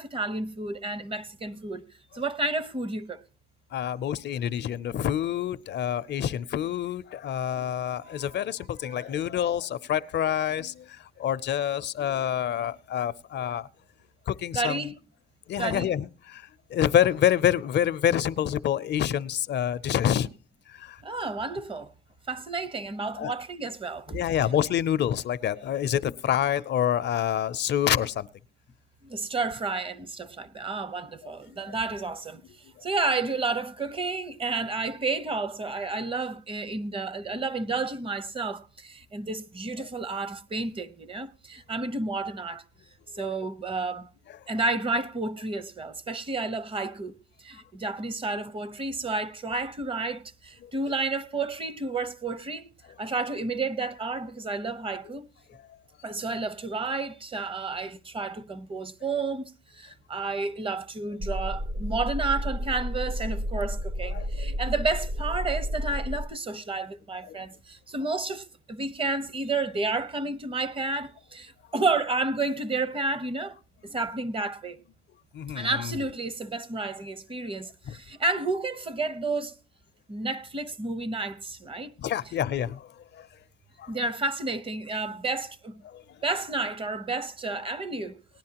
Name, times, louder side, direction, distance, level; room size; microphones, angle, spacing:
voice 1, 0.0-1.9 2.1-3.2 8.0-8.3 8.8-9.0 14.5-14.9 15.6-15.9 21.0-21.9 22.3-24.2 29.0-32.4 32.8-42.6 43.1-44.1 44.5-47.1 47.4-52.7 53.0-55.3 56.0-73.6 73.8-74.8 75.5-79.5 80.1-81.9 83.9-85.8 86.2-88.2, right 3 dB, 25° right, 0.8 m, -31 dB
voice 2, 3.7-13.7 14.3-14.9 15.5-20.3 20.7-21.0 23.2-23.3 24.1-28.3 31.7-31.8 43.2-43.3 50.6-50.7 64.1-64.5 67.3-67.4 75.3-76.0 82.0-83.3 83.8-83.9 85.8-86.0, left 10 dB, 60° left, 0.5 m, -27 dB
sound 1, 61.2-66.3, equal, 85° right, 3.5 m, -31 dB
19.0 x 10.5 x 2.9 m
cardioid pair, 90°, 20 cm